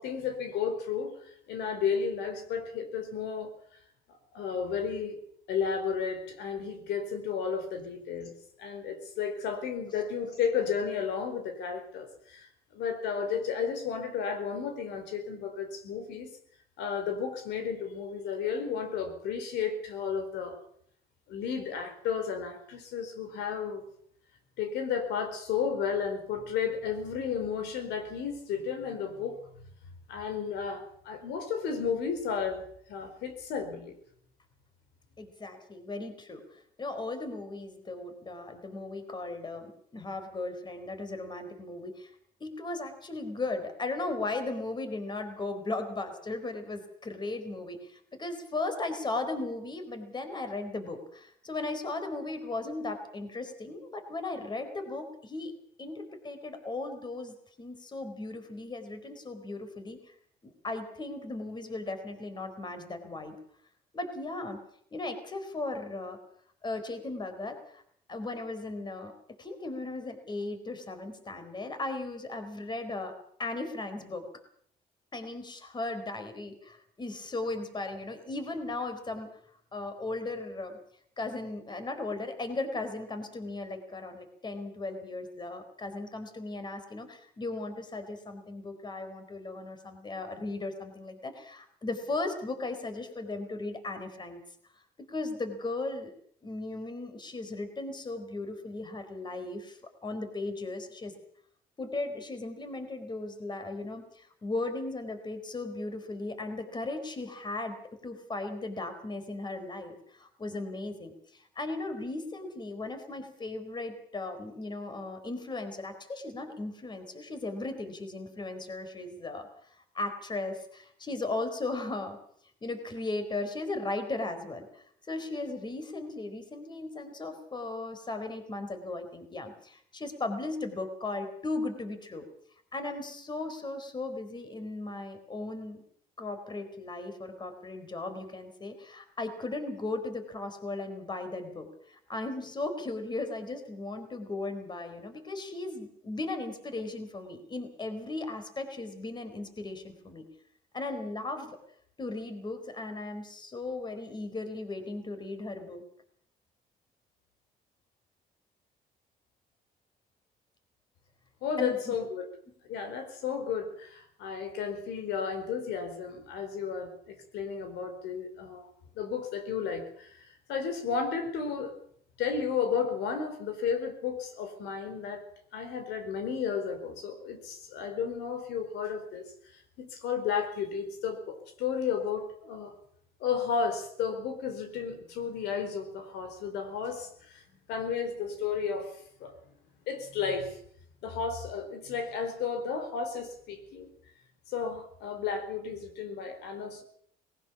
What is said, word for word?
things that we go through in our daily lives, but it is more uh, very elaborate, and he gets into all of the details, and it's like something that you take a journey along with the characters. But uh, just- I just wanted to add one more thing on Chetan Bhagat's movies. Uh, the books made into movies. I really want to appreciate all of the lead actors and actresses who have taken their part so well and portrayed every emotion that he's written in the book. And uh, I, most of his movies are uh, hits, I believe. Exactly, very true. You know, all the movies, the the, the movie called um, Half Girlfriend, that was a romantic movie. It was actually good. I don't know why the movie did not go blockbuster, but it was great movie. Because first I saw the movie, but then I read the book. So when I saw the movie, it wasn't that interesting. But when I read the book, he interpreted all those things so beautifully. He has written so beautifully. I think the movies will definitely not match that vibe. But yeah, you know, except for uh, uh, Chetan Bhagat, uh, when I was in, uh, I think when I was in eighth or seventh standard, I used, I've read uh, Annie Frank's book. I mean, sh- her diary is so inspiring. You know, even now, if some uh, older uh, cousin, uh, not older, younger cousin comes to me, uh, like around like ten, twelve years, the cousin comes to me and asks, you know, do you want to suggest something book I want to learn or something, uh, read or something like that? The first book I suggest for them to read Anne Frank's, because the girl, you mean, she has written so beautifully her life on the pages. She has put it, she's implemented those, li- you know, wordings on the page so beautifully, and the courage she had to fight the darkness in her life was amazing. And you know, recently one of my favorite um, you know uh, influencer, actually she's not influencer, she's everything. She's influencer, she's uh, actress, she's also a, you know, creator, she's a writer as well. So she has recently recently in sense of uh, seven eight months ago, I think, yeah, she has published a book called Too Good to Be True. And I'm so so so busy in my own corporate life or corporate job, you can say, I couldn't go to the crossword and buy that book. I'm so curious, I just want to go and buy, you know, because she's been an inspiration for me in every aspect. She's been an inspiration for me, and I love to read books, and I am so very eagerly waiting to read her book. Oh, that's And so good. Yeah, that's so good. I can feel your enthusiasm as you are explaining about the, uh, the books that you like. So I just wanted to tell you about one of the favorite books of mine that I had read many years ago. So it's, I don't know if you've heard of this. It's called Black Beauty. It's the bo- story about uh, a horse. The book is written through the eyes of the horse. So the horse conveys the story of uh, its life. The horse, uh, it's like as though the horse is speaking. So uh, Black Beauty is written by Anna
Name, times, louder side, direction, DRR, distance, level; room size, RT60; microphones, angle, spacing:
voice 1, 0.0-3.5 4.1-5.2 5.5-8.3 8.6-16.3 16.8-20.6 21.3-23.8 24.6-29.4 30.1-34.0 161.4-162.2 162.7-168.7 168.9-171.7 172.2-175.2 175.5-179.2 179.5-182.8 183.2-187.4 187.7-189.3 189.9-190.6 191.0-193.9 194.5-196.8, left 6 dB, 85° left, 7 dB, 4.5 m, -33 dB
voice 2, 35.2-42.1 42.4-55.5 55.8-60.1 60.4-63.4 63.9-64.6 64.9-66.2 66.6-67.8 68.1-69.1 69.4-73.1 73.4-74.3 75.1-79.3 79.7-80.8 81.2-94.4 94.7-96.1 96.4-101.2 101.8-107.8 108.0-119.5 119.9-122.2 122.6-132.2 132.7-135.8 136.2-150.3 150.7-151.6 152.0-155.8 161.6-161.9, left 2 dB, 25° left, 8 dB, 4.3 m, -37 dB
20.5 x 18.0 x 7.3 m, 0.65 s
cardioid pair, 110°, 17 cm